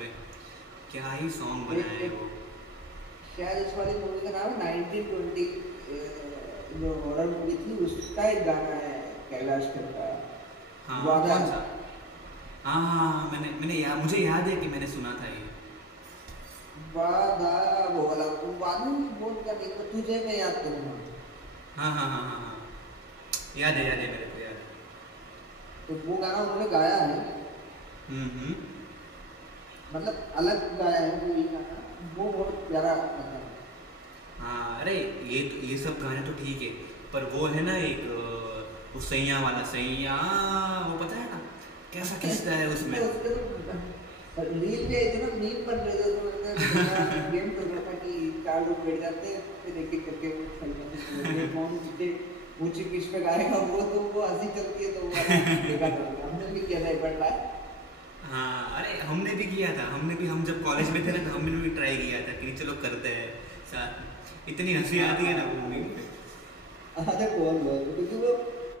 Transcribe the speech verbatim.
क्या ही सॉन्ग बनाया है वो। शायद इस वाली मूवी का नाम नाइनटीन ट्वेंटी जो हॉरर मूवी थी उसका एक गाना है कैलाश खेर का। हाँ वादा। हाँ हाँ मैंने मैंने या, मुझे याद है कि मैंने सुना था ये वादा वो वाला वादा बोल का नहीं तो तुझे मैं याद करूँगा। हाँ हाँ हाँ हाँ याद है याद है मेरे को याद है। तो वो गाना उन्होंने गाया है। हम्म मतलब अलग गाया है वो ये गाना, वो बहुत प्यारा गाना है। हाँ अरे ये ये सब गाने तो ठीक है पर वो है ना एक वो सैया वाला सैया वो पता है ना कैसा खींचता है उसमें। रील पे इतना मीम बन रहे थे तो गेम तो था कि चार लोग बैठ जाते हैं फिर एक एक करके वो खेलते हैं कौन जीते ऊंची पिच पे गाएगा वो तो वो हंसी चलती है तो वो देखा था हमने भी किया था एक बार। हाँ अरे हमने भी किया था हमने भी हम जब कॉलेज में थे ना तो हमने भी ट्राई किया था कि चलो करते हैं साथ। इतनी हंसी आती है ना वो मूवी में। अरे बहुत बहुत क्योंकि वो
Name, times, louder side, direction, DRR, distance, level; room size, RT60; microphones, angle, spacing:
voice 1, 0.9-2.2 10.9-11.4 12.6-15.1 21.8-22.4 23.6-24.1 24.3-24.4 28.1-28.5 34.4-36.7 37.3-38.6 39.1-41.3 41.9-43.0 46.6-47.2 51.2-51.5 55.1-55.7 58.3-62.7 63.0-63.2 63.7-63.9 64.6-65.8, right 1 dB, 60° right, 2 dB, 1.3 m, -29 dB
voice 2, 1.7-2.1 3.2-10.2 10.9-11.4 16.7-21.0 23.7-24.0 25.9-27.3 29.9-33.5 42.0-42.4 42.9-43.8 44.4-52.2 52.6-55.4 55.7-57.4 60.8-61.2 65.0-65.9 66.9-68.4, right 1 dB, 5° right, -8 dB, 2.1 m, -29 dB
15.5 x 5.4 x 2.6 m, 1.5 s
head